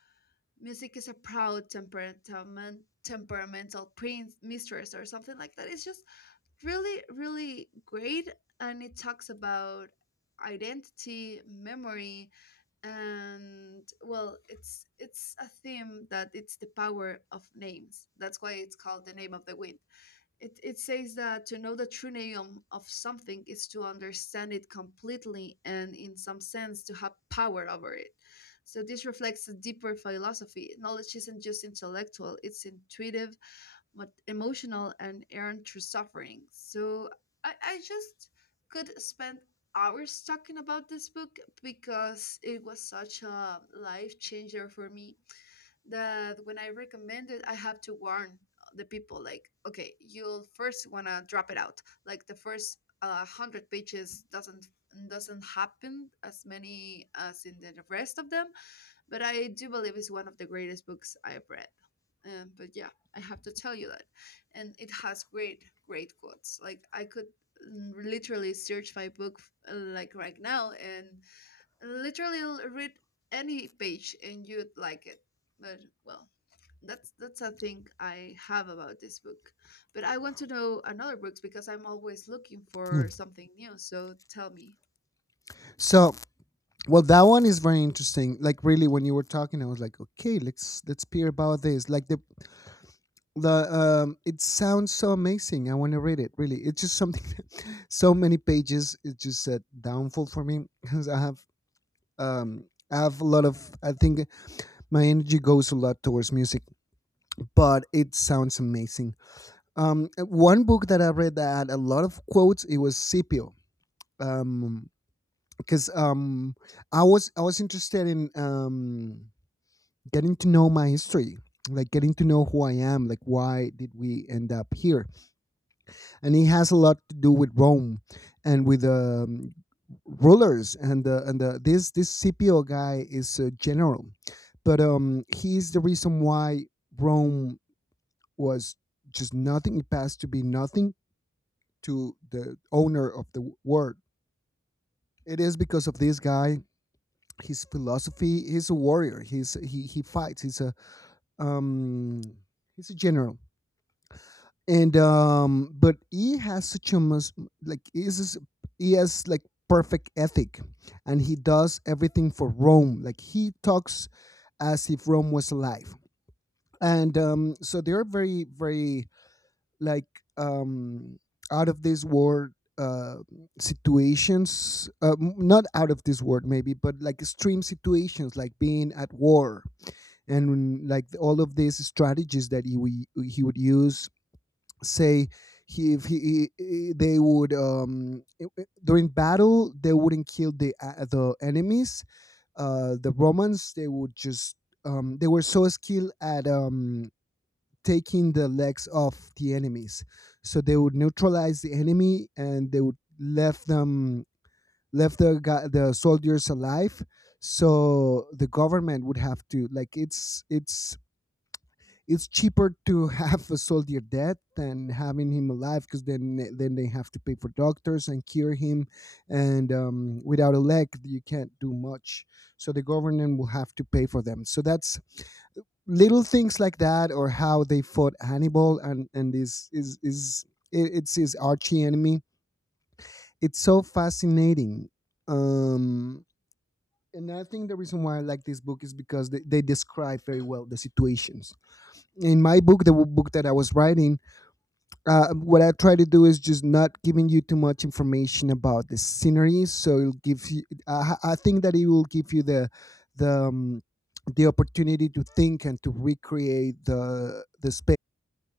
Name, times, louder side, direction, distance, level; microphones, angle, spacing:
voice 1, 0.6-7.7 7.9-9.9 10.4-37.2 37.4-38.1 38.7-39.4 39.7-52.7 53.0-61.7 62.2-67.3 67.6-72.9 73.3-75.2 75.6-76.2 76.8-84.7, left 4 dB, 45° left, 6.3 m, -38 dB
voice 2, 85.8-86.2 86.9-89.9 90.2-92.2 93.4-101.4 102.2-102.6 102.9-106.6 107.4-109.5 109.8-113.5 114.2-114.8 115.7-116.5 116.9-119.2 120.1-121.4 121.6-125.1 125.9-129.5 130.1-134.4 134.7-136.7 137.0-137.6 138.4-138.7 139.1-140.9 141.8-143.9 145.3-146.6 147.5-151.0 151.4-152.3 152.8-153.4 154.7-158.4 158.8-159.4 159.7-160.6 161.1-164.1 164.6-165.9 166.8-169.0 169.8-170.0 170.4-171.2 171.5-172.5 172.8-179.6 180.3-184.1 184.8-185.3 185.7-188.5 188.8-192.0 192.6-194.5 194.8-197.1 197.8-200.0 200.4-204.2 204.9-207.0 207.4-210.9 212.1-222.2 222.6-225.3 225.9-230.4 230.7-232.2 233.0-234.9 235.3-236.2 237.1-241.5 242.2-244.2 245.1-252.9 253.2-253.8 254.4-258.0, left 1 dB, 15° left, 7.1 m, -24 dB
head